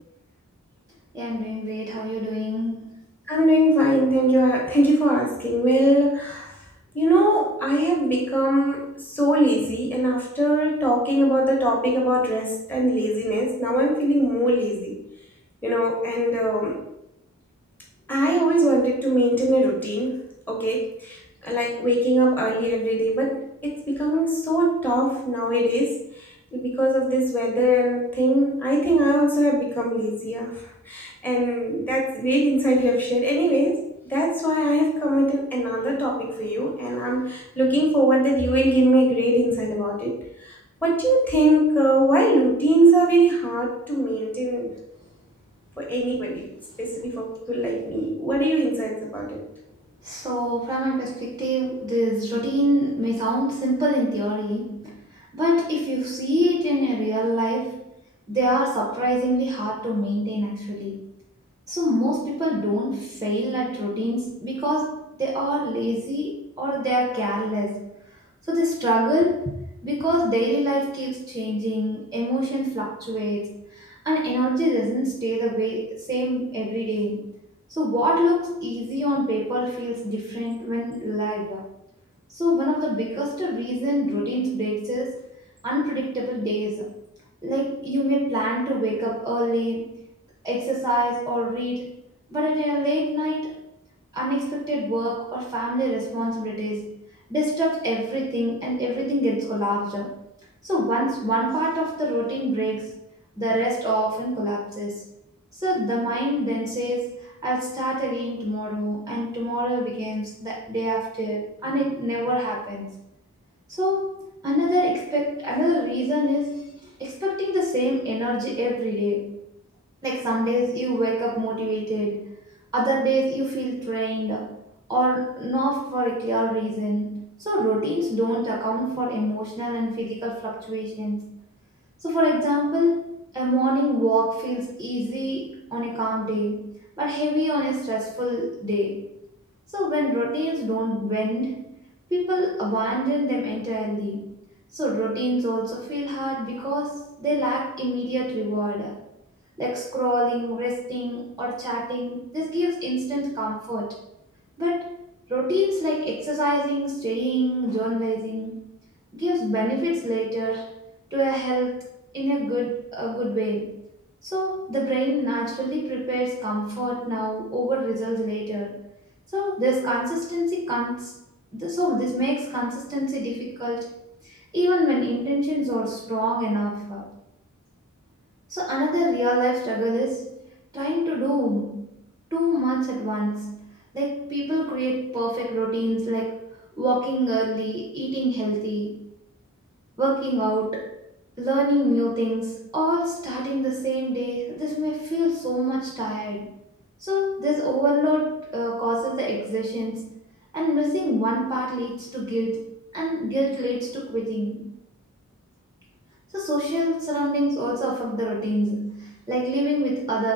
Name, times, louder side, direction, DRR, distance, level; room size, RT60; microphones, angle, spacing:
voice 1, 1.1-3.0 50.0-57.9 58.3-61.0 61.7-67.9 68.5-77.3 77.7-81.7 82.3-85.2 85.6-86.9 87.4-90.0 90.4-91.9 92.3-93.6 94.1-97.0 97.3-100.2 100.6-103.0 103.4-105.0 105.5-112.9 113.8-119.4 120.0-122.3 122.7-124.6 124.9-131.4 132.0-136.7 137.0-139.1 139.7-141.7 142.1-144.3 144.7-149.0 149.6-154.0 154.6-154.9 155.3-158.7 159.1-160.7 161.1-161.8 162.1-163.8 164.2-168.8 169.3-171.2 171.5-173.9 174.2-177.1 178.5-180.4 180.7-182.0 182.3-183.7 183.9-186.4 186.8-189.1 190.0-190.9 191.4-196.5 197.0-200.1 200.5-204.7 206.3-210.3, equal, 15° right, -4 dB, 0.7 m, -25 dB
voice 2, 3.3-6.5 6.9-15.0 15.6-16.8 18.1-20.2 20.5-25.9 26.5-30.6 30.9-40.1 40.4-40.5 40.8-44.7 45.8-46.5 46.8-49.4, right 1 dB, 10° left, -3 dB, 1.0 m, -21 dB
3.5 x 3.0 x 3.9 m, 0.82 s
head